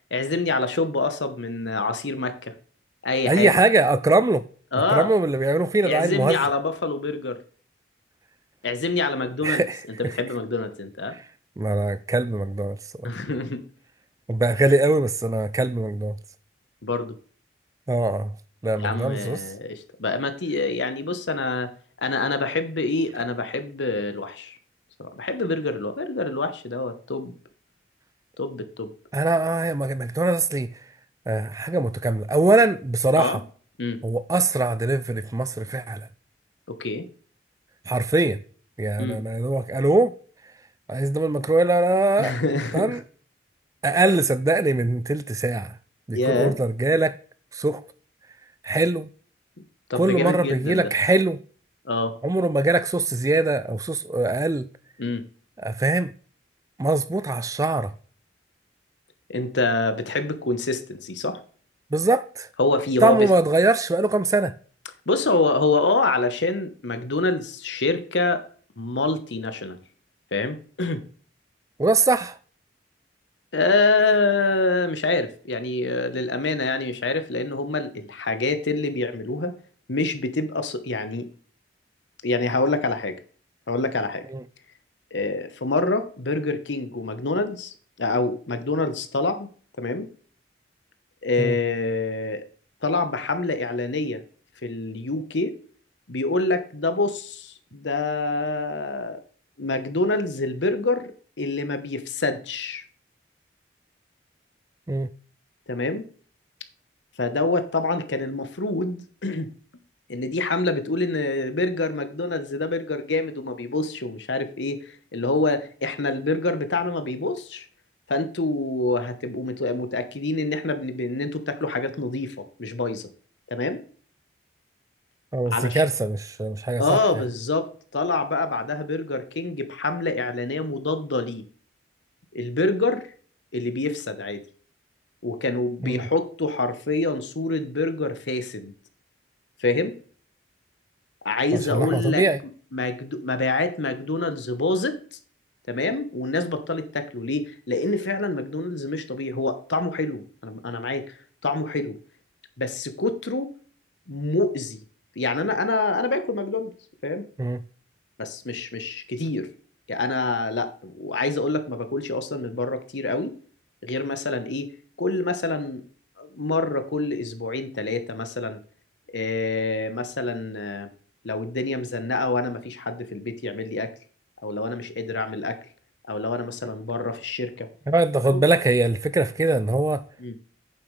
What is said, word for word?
اعزمني على شوب قصب من عصير مكة، اي اي حاجة. حاجه، اكرم له اكرم له اه. باللي بيعملوه فينا، ده عيل اعزمني مهزأ. على بافالو برجر، اعزمني على ماكدونالدز. انت بتحب ماكدونالدز انت، ها؟ ما انا كلب ماكدونالدز الصراحه. بقى غالي قوي بس انا كلب ماكدونالدز. برضو. اه آه. لا يا عم ماكدونالدز بص. آه، قشطة بقى، ما تي يعني بص، انا انا انا بحب ايه، انا بحب الوحش بصراحة، بحب برجر الوحش، برجر الوحش دوت توب، توب التوب. انا اه ماك- ماكدونالدز اصلي آه حاجه متكامله. اولا اه. بصراحه امم. هو اسرع دليفري في مصر فعلا، اوكي. حرفيا. يعني امم. انا يا دوبك الو، عايز دبل مكرويلا، لا لا لا، طن. اقل صدقني من تلت ساعه بيكون ياه. اوردر جالك سخن، حلو. طب كل ده جامد مره جدا بيجي لك ده. حلو، اه. عمره ما جالك صوص زياده او صوص اقل. امم. فاهم؟ مظبوط على الشعره. انت بتحب الكونسيستنسي صح؟ بالظبط. هو فيه هو طعمه ما بس. اتغيرش بقاله كام سنه. بص هو هو اه علشان ماكدونالدز شركة مالتي ناشونال، فاهم؟ وده الصح. آه مش عارف يعني، آه للأمانة يعني مش عارف، لأن هما الحاجات اللي بيعملوها مش بتبقى ص... يعني، يعني هقول لك على حاجة، هقول لك على حاجة. مم. آه في مرة برجر كينج وماكدونالدز، أو ماكدونالدز طلع تمام، مم. آه، طلع بحملة إعلانية في اليو كي، بيقول لك ده بص ده ماكدونالدز البرجر اللي ما بيفسدش، مم. تمام. فدوت طبعا كان المفروض ان دي حملة بتقول ان برجر ماكدونالدز ده برجر جامد وما بيبصش ومش عارف ايه، اللي هو احنا البرجر بتاعنا ما بيبصش، فانتوا هتبقوا مت- متأكدين ان احنا بن... ان انتوا بتاكلوا حاجات نظيفة مش بايظة، تمام. اه بس دي علشان كارثه، مش مش حاجه اه صح يعني. بالظبط، طلع بقى بعدها برجر كينج بحملة إعلانية مضادة ليه، البرجر اللي بيفسد عادي، وكانوا مم. بيحطوا حرفيا صورة برجر فاسد، فاهم؟ عايز عشان لحمه اقول لك طبيعي. مجدو... مبيعات ماكدونالدز باظت، تمام، والناس بطلت تاكله ليه؟ لان فعلا ماكدونالدز مش طبيعي، هو طعمه حلو، انا انا معاك، طعمه حلو، بس كتره مؤذي. يعني انا انا انا باكل ماكدونالدز فاهم، مم. بس مش مش كتير، يعني انا لا، وعايز اقول لك ما باكلش اصلا من بره كتير قوي، غير مثلا ايه، كل مثلا مره كل اسبوعين ثلاثه مثلا، إيه مثلا، آه، لو الدنيا مزنقه وانا ما فيش حد في البيت يعمل لي اكل، او لو انا مش قادر اعمل اكل، او لو انا مثلا بره في الشركه. اه انت خد بالك، هي الفكره في كده ان هو مم.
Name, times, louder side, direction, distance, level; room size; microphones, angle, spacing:
voice 1, 0.1-2.5 3.0-3.5 4.7-5.1 5.8-7.4 8.6-9.6 10.0-11.1 13.0-13.6 16.8-17.1 18.8-21.7 22.0-24.6 25.0-27.3 28.4-28.9 33.2-33.4 33.8-34.0 36.7-37.1 39.0-39.2 42.2-43.0 46.1-46.6 49.9-50.9 51.9-52.2 55.0-55.2 59.3-61.4 62.6-63.3 65.1-68.4 68.8-69.8 70.3-71.0 73.5-79.5 79.9-81.3 82.2-83.1 83.7-84.2 85.1-87.7 88.0-89.5 89.8-90.1 91.2-92.4 92.8-94.2 94.6-95.5 96.1-99.2 99.6-101.1 101.4-102.8 105.7-106.0 107.2-109.5 110.1-114.8 115.1-117.6 118.1-123.0 123.5-123.8 125.5-125.8 126.8-127.7 127.9-131.4 132.3-133.0 133.5-134.4 135.2-138.7 139.6-139.9 141.2-142.2 142.7-145.0 145.7-151.0 151.4-152.0 152.6-153.5 154.1-154.8 155.2-156.7 157.0-157.2 158.2-159.5 159.9-163.3 163.8-164.7 165.0-165.8 166.2-168.6 169.1-170.9 171.2-173.9 174.4-175.6 176.1-177.7 178.3-178.4 180.2-180.4, left 3 dB, 80° left, 1.1 m, -26 dB
voice 2, 3.3-4.4 4.9-6.4 9.4-9.8 10.0-10.1 11.1-11.2 11.6-12.8 14.3-16.1 17.9-18.3 18.6-19.4 29.1-30.7 31.3-33.4 34.0-36.0 37.9-38.4 38.8-40.1 40.9-42.3 42.7-43.0 43.8-45.7 46.1-47.2 47.5-47.8 48.6-49.1 49.9-51.4 52.2-54.7 55.6-56.1 56.8-57.9 61.9-62.5 63.0-64.5 71.8-72.3 84.3-84.4 91.4-91.6 104.9-105.1 125.3-127.0 135.8-136.0 141.7-142.4 157.4-157.6 177.9-180.0, right 2 dB, 20° right, 0.3 m, -22 dB
8.7 x 7.2 x 3.3 m
head